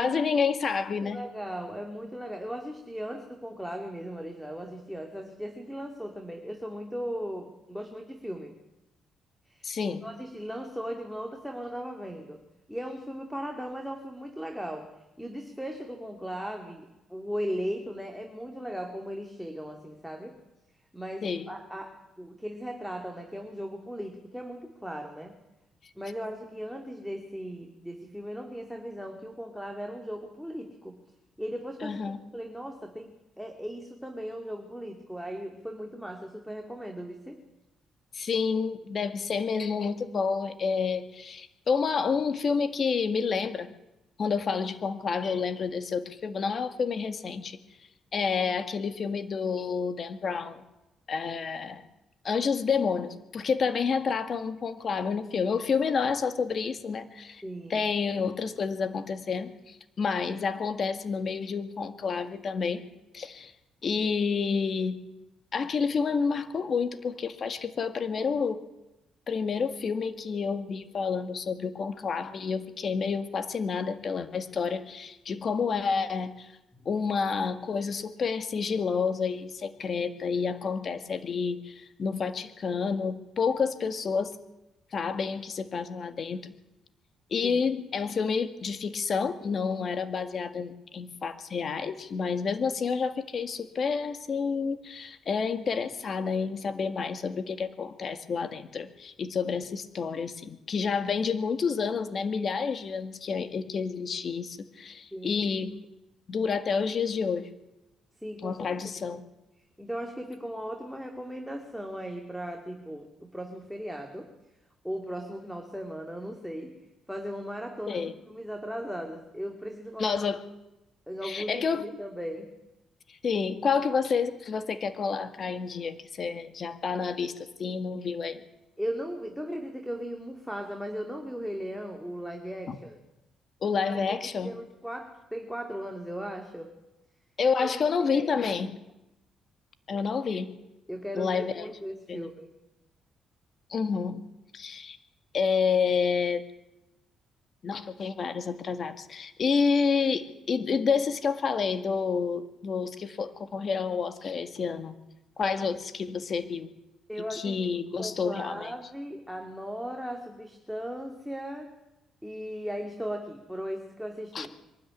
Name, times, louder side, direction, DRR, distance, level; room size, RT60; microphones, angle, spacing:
voice 1, 0.0-1.2 9.6-10.0 21.2-21.5 31.8-32.2 38.1-43.7 44.2-47.6 48.1-50.6 51.1-51.9 52.2-57.4 57.7-62.9 63.1-63.5 63.8-65.1 65.5-68.6 69.3-76.5 76.9-84.4 84.9-86.5 87.3-105.7 106.3-107.5 108.4-109.2 117.9-118.1 120.0-120.4 121.2-121.9 123.1-128.4 132.7-132.8 133.6-134.5 137.4-138.8 139.9-140.6 141.2-141.7 142.1-142.3 143.7-144.3 144.5-145.0 145.3-146.5 147.6-155.0 155.4-156.7 157.3-158.7 164.3-164.5, left 5 dB, 50° left, 9 dB, 1.8 m, -29 dB
voice 2, 1.0-8.6 9.5-12.4 12.7-14.9 15.2-20.4 20.9-25.4 25.9-31.0 31.4-37.4 57.4-57.8 76.7-76.9 87.4-87.6 105.1-105.4 108.2-108.8 109.1-109.2 109.8-114.3 114.8-116.8 117.1-120.3 121.1-122.5 128.8-133.0 133.8-136.8 138.1-138.6 140.9-142.5 157.1-157.6 158.0-161.7 162.2-164.5, equal, ahead, 4 dB, 2.6 m, -37 dB
23.5 x 13.0 x 9.8 m, 0.95 s
cardioid pair, 90°, 0 cm